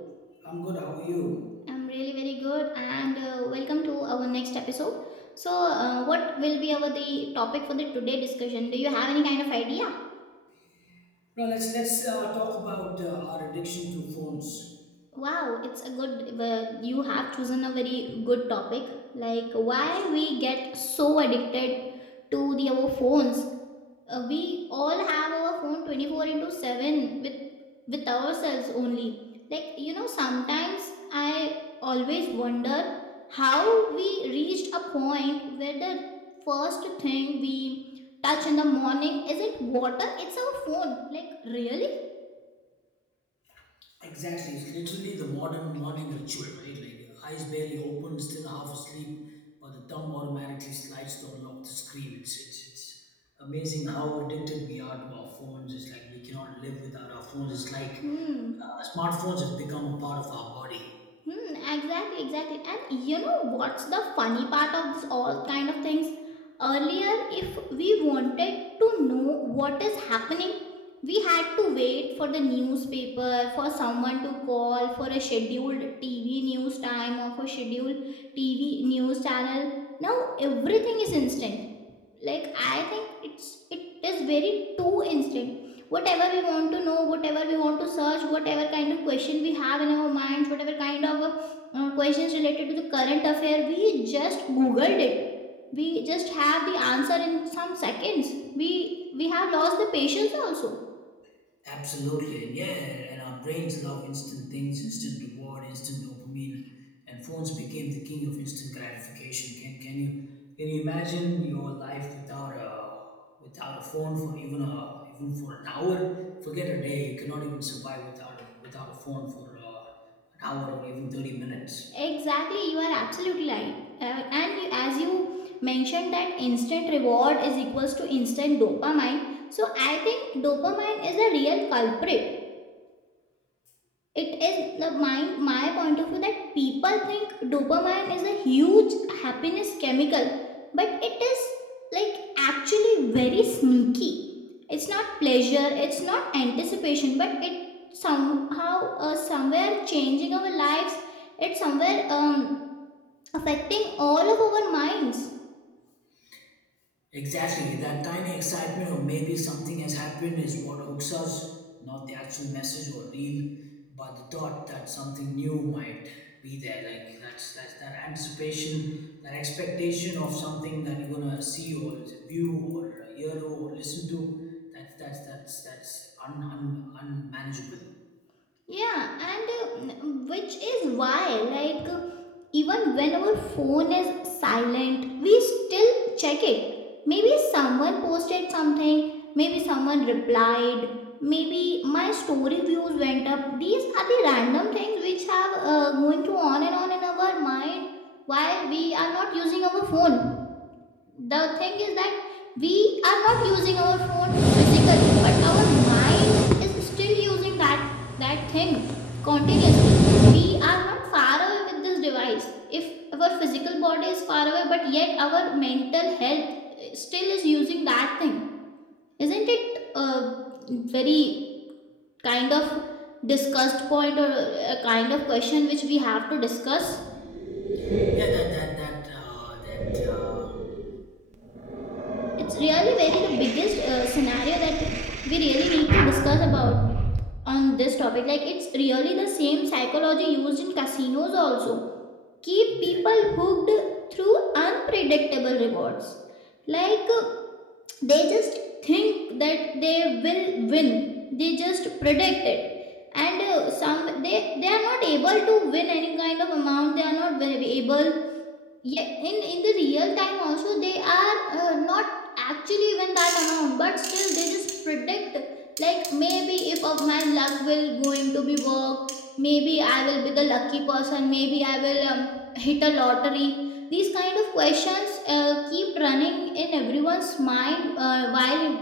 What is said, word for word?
I'm good. How are you? I'm really very good and uh, welcome to our next episode. So, uh, what will be our the topic for the today discussion? Do you have any kind of idea? No, let's let's uh, talk about uh, our addiction to phones. Wow, it's a good. Uh, you have chosen a very good topic. Like why we get so addicted to the our phones. Uh, we all have our phone twenty four into seven with with ourselves only. Like you know, sometimes I always wonder how we reached a point where the first thing we touch in the morning isn't water, it's our phone. Like really? Exactly. It's literally the modern morning ritual, right? Like eyes barely open, still half asleep, but the thumb automatically slides to unlock the screen. It's it's it's amazing how addicted we are to our phones. It's like we cannot live without our phones. It's like Hmm. uh, smartphones have become a part of our body. Hmm, exactly, exactly. And you know what's the funny part of this all kind of things? Earlier, if we wanted to know what is happening, we had to wait for the newspaper, for someone to call, for a scheduled T V news time or for scheduled T V news channel. Now everything is instant. Like I think it's it is very too instant. Whatever we want to know, whatever we want to search, whatever kind of question we have in our minds, whatever kind of uh, questions related to the current affair, we just googled it. We just have the answer in some seconds. We we have lost the patience also. Absolutely, and yeah, and our brains love instant things, instant reward, instant dopamine, and phones became the king of instant gratification. Can can you can you imagine your life without a without a phone for even a even for an hour? Forget a day. You cannot even survive without a, without a phone for uh, an hour or even thirty minutes. Exactly, you are absolutely right. Uh, and you, as you mentioned that instant reward is equals to instant dopamine. So I think dopamine is a real culprit. It is the my, my point of view that people think dopamine is a huge happiness chemical, but it is like actually very sneaky. It's not pleasure, it's not anticipation, but it somehow uh, somewhere changing our lives. It's somewhere um, affecting all of our minds. Exactly, that tiny excitement of maybe something has happened is what hooks us, not the actual message or reel, but the thought that something new might be there. Like that's that's that anticipation, that expectation of something that you're gonna see or view or hear or listen to. That's that's that's that's un, un, unmanageable. Yeah, and uh, which is why, like, uh, even when our phone is silent, we still check it. Maybe someone posted something, maybe someone replied, maybe my story views went up. These are the random things which have uh, going to on and on in our mind while we are not using our phone. The thing is that we are not using our phone physically, but our mind is still using that that thing continuously. We are not far away with this device. If our physical body is far away, but yet our mental health still is using that thing, isn't it a very kind of discussed point or a kind of question which we have to discuss? Yeah, that that that uh, that. Uh, It's really very the biggest uh, scenario that we really need to discuss about on this topic. Like it's really the same psychology used in casinos also. Keep people hooked through unpredictable rewards. Like uh, they just think that they will win. They just predict it, and uh, some they they are not able to win any kind of amount. They are not very able. Yeah, in in the real time also they are uh, not actually win that amount, but still they just predict like maybe if of my luck will going to be work, maybe I will be the lucky person, maybe I will um, hit a lottery. These kind of questions uh, keep running in everyone's mind uh, while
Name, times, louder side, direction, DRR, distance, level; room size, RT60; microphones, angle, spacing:
voice 1, 0.4-1.5 10.8-11.0 11.4-14.7 33.5-33.7 44.0-49.3 49.6-52.9 53.4-58.3 58.6-60.9 101.6-106.7 107.1-110.2 110.6-113.1 113.4-116.1 116.4-119.9 120.4-121.9 156.3-156.4 157.1-161.5 161.8-163.5 164.0-174.4 174.7-177.8 227.8-230.5 242.9-243.0, left 1 dB, 65° left, -3 dB, 2.5 m, -34 dB
voice 2, 1.7-4.9 5.4-9.9 15.1-15.6 15.8-18.8 19.1-21.7 22.3-23.4 24.1-27.3 27.9-29.1 29.5-31.5 31.8-32.9 33.3-36.0 36.5-37.8 38.2-41.9 58.0-58.6 61.3-66.1 66.6-68.5 68.8-70.5 71.0-79.7 80.0-81.6 82.2-83.1 83.4-83.5 84.0-85.5 85.9-91.3 91.7-95.1 95.7-100.8 121.9-123.7 124.0-125.2 125.6-129.2 129.5-132.2 134.1-140.3 140.7-141.5 141.9-142.1 142.4-144.1 144.7-147.5 147.9-150.9 151.4-152.5 153.3-155.3 178.7-182.0 182.5-184.1 184.4-186.6 187.1-189.0 189.3-190.9 191.2-197.9 198.3-200.4 201.2-202.1 202.6-207.8 208.2-208.8 209.2-209.9 210.3-216.4 216.8-218.4 219.2-219.6 219.9-220.3 220.7-221.3 222.2-222.7 223.2-227.0 232.5-234.8 235.2-237.0 237.5-241.8 242.4-246.1 246.7-247.3 248.0-248.5 248.8-251.0 251.3-252.6 253.1-258.1 258.8-262.1 262.4-265.4 265.8-269.0 269.4-272.3 272.5-273.5 273.9-278.8, left 2 dB, 30° left, 3 dB, 1.1 m, -25 dB
sound 1, 203.3-210.8, equal, 10° left, 0.7 m, -20 dB
sound 2, 226.8-231.0 231.6-237.2, right 2 dB, 35° right, 0.6 m, -28 dB
sound 3, 263.2-263.6 264.0-264.7 265.8-267.5 268.0-268.2 268.6-268.7 269.1-269.2, right 6 dB, 50° right, 1.8 m, -29 dB
18.5 x 7.1 x 2.8 m, 1.4 s
head